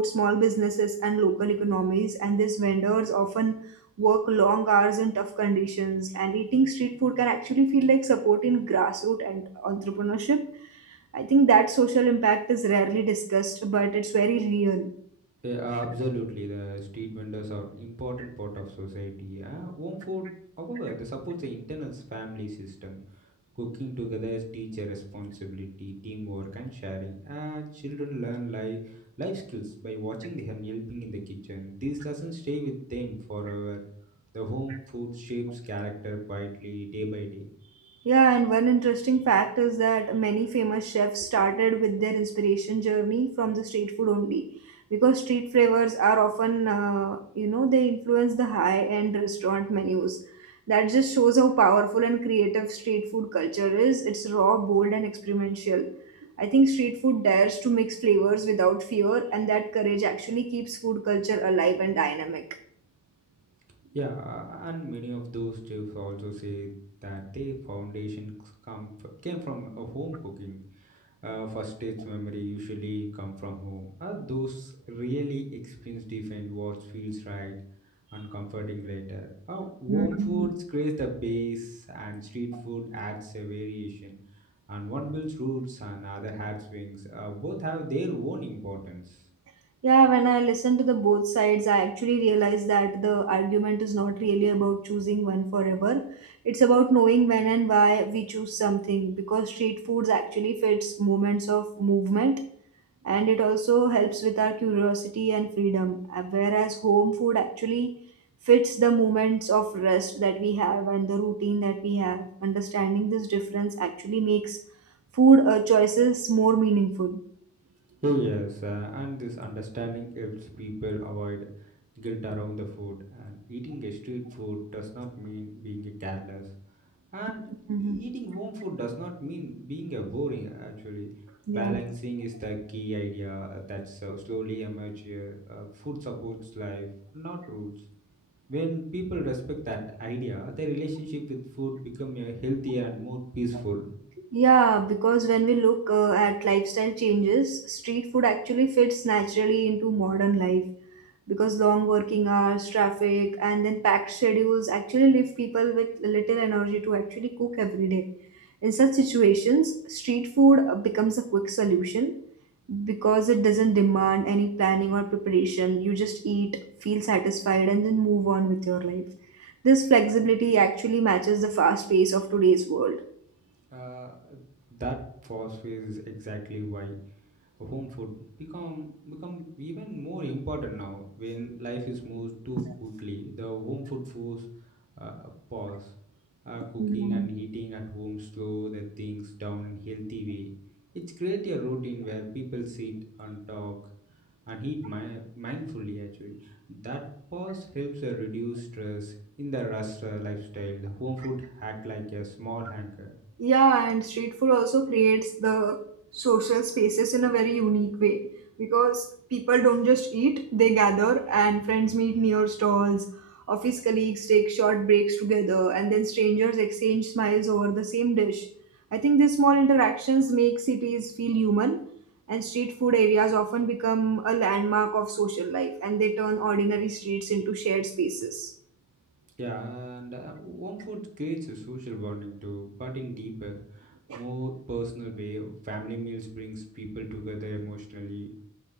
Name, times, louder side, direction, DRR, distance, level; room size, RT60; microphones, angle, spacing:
voice 1, 0.0-3.6 4.0-10.4 10.7-14.9 38.0-55.9 56.4-62.4 78.1-78.2 79.9-80.5 82.5-82.6 89.8-102.4 103.0-107.9 108.4-114.6 115.1-117.2 127.7-128.0 131.5-131.8 144.3-150.7 151.3-158.0 158.6-162.1 162.7-166.5 166.8-169.0 169.4-173.0 186.8-187.3 203.4-205.8 206.1-208.3 208.6-213.0 213.5-218.5 218.9-221.8 222.3-228.5 234.1-234.2, right 6 dB, 80° right, 6 dB, 0.4 m, -23 dB
voice 2, 15.4-20.3 20.6-23.0 23.6-28.8 29.2-31.2 31.5-33.8 34.3-37.4 63.9-66.7 67.0-68.9 69.2-77.5 78.1-84.2 84.7-89.1 118.0-121.5 122.0-126.4 127.1-131.1 131.5-136.9 137.1-137.7 138.5-144.2 173.7-174.4 174.7-176.9 177.6-178.1 178.5-184.4 185.0-185.9 186.5-190.5 190.9-193.8 194.5-196.3 196.7-197.0 197.3-203.1 229.4-238.3, right 1 dB, 35° right, 4 dB, 1.1 m, -35 dB
6.6 x 3.1 x 5.4 m, 0.63 s
head